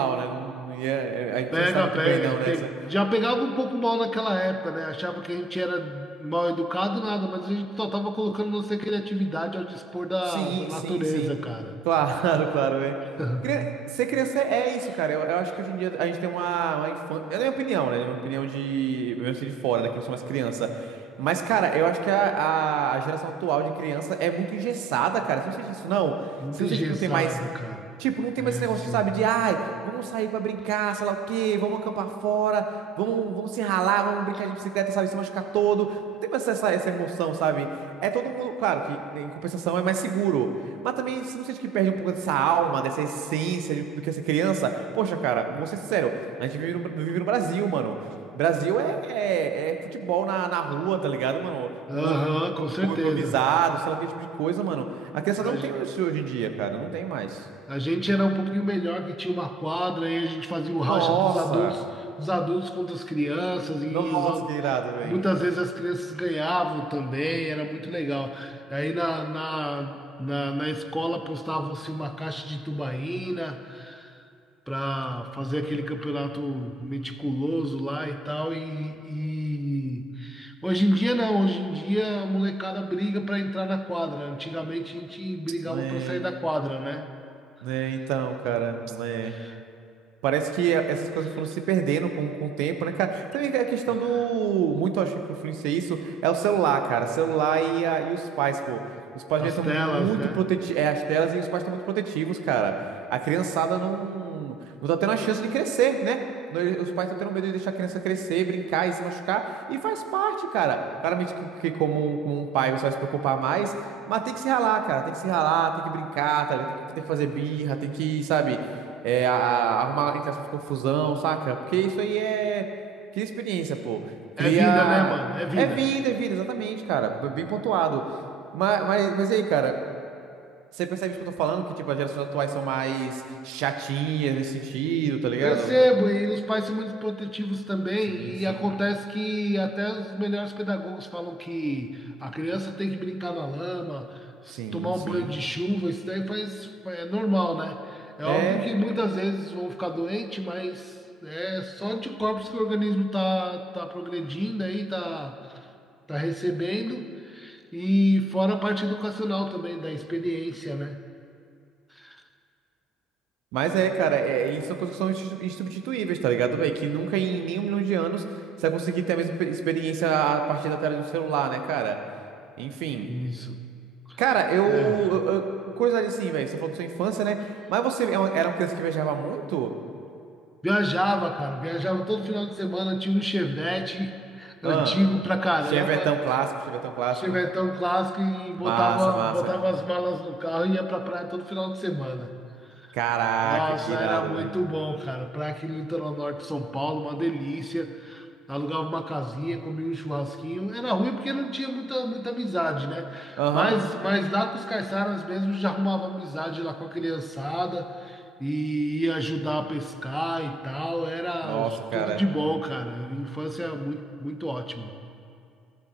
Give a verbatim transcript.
Yeah, aí pega, pega. Não, né? Já pegava um pouco mal naquela época, né? Achava que a gente era mal educado, nada, mas a gente só tava colocando nossa criatividade ao dispor da sim, natureza, sim, sim. cara. Claro, claro, velho. Ser criança é isso, cara. Eu, eu acho que hoje em dia a gente tem uma, uma infância. É a minha opinião, né? Minha opinião de. Eu de fora, né? Que eu sou mais criança. Mas, cara, eu acho que a, a geração atual de criança é muito engessada, cara. Você não sente isso, não? Você não, não tem mais. Cara. Tipo, não tem mais esse negócio, sabe, de ai, vamos sair pra brincar, sei lá o quê, vamos acampar fora, vamos, vamos se ralar, vamos brincar de bicicleta, sabe, se machucar todo. Não tem mais essa, essa emoção, sabe? É todo mundo, claro, que em compensação é mais seguro. Mas também, você não sente que perde um pouco dessa alma, dessa essência do que é ser criança? Poxa, cara, vou ser sincero, a gente vive no, vive no Brasil, mano. Brasil é, é, é futebol na, na rua, tá ligado, mano? Aham, uhum, com certeza. Improvisado, sei lá, aquele tipo de coisa, mano. A criança não a tem gente... isso hoje em dia, cara, não tem mais. A gente era um pouquinho melhor, que tinha uma quadra, e a gente fazia o racha dos adultos, dos adultos contra as crianças. E Nossa, que irado, velho. Muitas vezes as crianças ganhavam também, era muito legal. Aí na, na, na, na escola postavam-se uma caixa de tubaína, para fazer aquele campeonato meticuloso lá e tal, e, e hoje em dia não, hoje em dia a molecada briga para entrar na quadra. Antigamente a gente brigava é. para sair da quadra, né? É, então, cara, é. Parece que essas coisas foram se perdendo com, com o tempo, né, cara? Também a questão do, muito acho que influencia isso, é o celular, cara, celular e, a, e os pais, pô. Os pais estão muito né? protetivos, é, as telas e os pais estão muito protetivos, cara. A criançada não Não tá tendo a chance de crescer, né? Os pais estão tendo medo de deixar a criança crescer, brincar e se machucar. E faz parte, cara. Claramente que como, como um pai você vai se preocupar mais, mas tem que se ralar, cara. Tem que se ralar, tem que brincar, tá? Tem que fazer birra, tem que, sabe, é, arrumar entre as confusão, saca? Porque isso aí é... Que experiência, pô. Cria... É vida, né, mano? É vida. É vida, é vida, exatamente, cara. Bem pontuado. Mas, mas, mas aí, cara... Você percebe isso que eu tô falando? Que tipo, as gerações atuais são mais chatinhas nesse sentido, tá ligado? Percebo, e os pais são muito protetivos também. E acontece que até os melhores pedagogos falam que a criança tem que brincar na lama, sim, tomar um sim. banho de chuva, isso daí faz, é normal, né? É, é óbvio que muitas vezes vão ficar doentes, mas é só anticorpos que o organismo tá, tá progredindo aí, tá, tá recebendo. E fora a parte educacional também, da experiência, né? Mas é, cara, é, isso são coisas que são insubstituíveis, tá ligado, velho? Que nunca em nenhum milhão de anos você vai conseguir ter a mesma experiência a partir da tela do celular, né, cara? Enfim. Isso. Cara, eu... É. eu, eu coisa assim, velho, você falou da sua infância, né? Mas você era uma criança que viajava muito? Viajava, cara. Viajava todo final de semana, tinha um Chevette... Ah, antigo pra caramba. Chevetão clássico, chevetão clássico. Chevetão clássico e botava, massa, massa. botava as malas no carro e ia pra praia todo final de semana. Caraca, Nossa, era irado, muito né? bom, cara. Praia aqui no litoral norte de São Paulo, uma delícia. Alugava uma casinha, comia um churrasquinho. Era ruim porque não tinha muita, muita amizade, né? Uhum. Mas, mas lá com os caiçaras mesmo já arrumava amizade lá com a criançada e ia ajudar a pescar e tal. Era Nossa, tudo cara. de bom, cara. Infância muito, muito ótima.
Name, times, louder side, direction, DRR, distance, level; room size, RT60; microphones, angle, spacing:
voice 1, 0.0-2.5 10.3-11.4 11.8-12.9 13.4-13.7 13.9-26.1 26.5-27.3 28.0-29.6 29.8-32.6 33.0-37.7 38.0-40.5 40.8-46.1 46.4-48.0 48.3-52.4 52.8-54.9 55.1-57.5 60.9-61.7 63.9-65.2 85.6-86.2 87.6-89.4 90.2-98.8 99.1-102.7 103.1-104.6 104.8-106.2 106.5-113.7 114.1-118.6 119.0-122.6 123.2-124.0 124.4-125.2 125.5-128.0 128.5-129.8 130.8-135.7 138.1-138.7 144.5-145.3 148.2-148.6 163.5-168.2 168.6-172.0 172.6-173.1 174.2-175.4 175.8-177.4 177.7-179.7 184.6-185.0 185.7-187.2 188.6-189.5 192.9-193.6 193.9-194.5 203.4-203.8 211.4-212.2, right 8 dB, 65° right, 8 dB, 0.7 m, -26 dB
voice 2, 1.5-11.8 13.2-13.5 26.4-27.9 28.4-29.0 51.9-53.4 55.4-55.7 57.7-61.8 62.2-64.5 65.0-74.1 74.7-87.1 89.2-89.6 99.4-100.4 124.4-125.8 135.4-155.6 156.1-161.0 162.0-162.2 173.0-173.6 174.1-174.2 174.7-175.0 180.6-186.1 187.1-192.3 192.8-193.0 193.4-214.9, equal, ahead, 6 dB, 0.9 m, -28 dB
16.5 x 5.9 x 4.1 m, 2.5 s
figure-of-eight pair, 55°, 0 cm